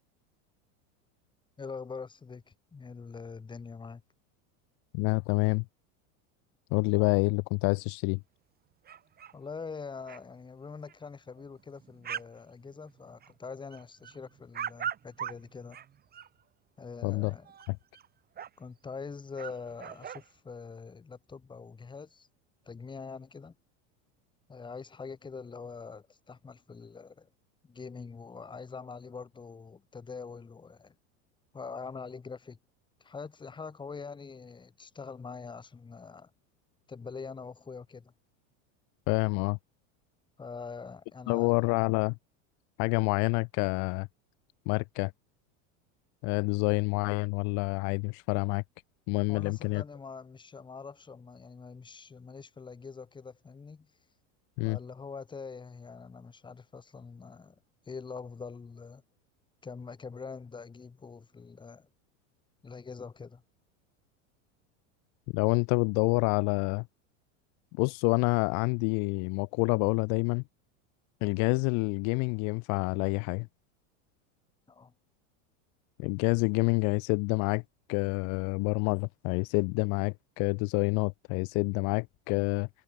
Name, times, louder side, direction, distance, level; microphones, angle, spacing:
voice 1, 1.6-4.0 9.3-15.8 16.8-17.5 18.6-22.3 22.7-23.5 24.5-27.3 27.6-31.0 31.5-32.6 33.0-36.3 36.9-38.1 40.4-41.7 49.3-53.9 54.6-57.6 57.8-59.0 59.6-61.9 62.6-63.4 74.7-74.9, left 5 dB, 10° left, 2.0 m, -44 dB
voice 2, 4.9-5.6 6.7-8.2 17.0-17.3 39.1-39.6 41.3-42.2 42.8-44.1 44.7-45.1 46.2-48.6 49.1-49.8 54.6-54.8 65.3-66.9 67.8-70.4 71.2-73.5 76.0-77.6 77.9-82.7, left 37 dB, 50° left, 0.8 m, -27 dB
sound 1, 8.9-9.3 9.7-9.8 10.0-10.2 10.9-11.0 11.4-12.4 12.6-13.4 13.7-16.3 17.2-18.1 18.4-18.5 19.1-19.2 19.4-20.3, right 9 dB, 25° right, 3.4 m, -40 dB
supercardioid pair, 145°, 38 cm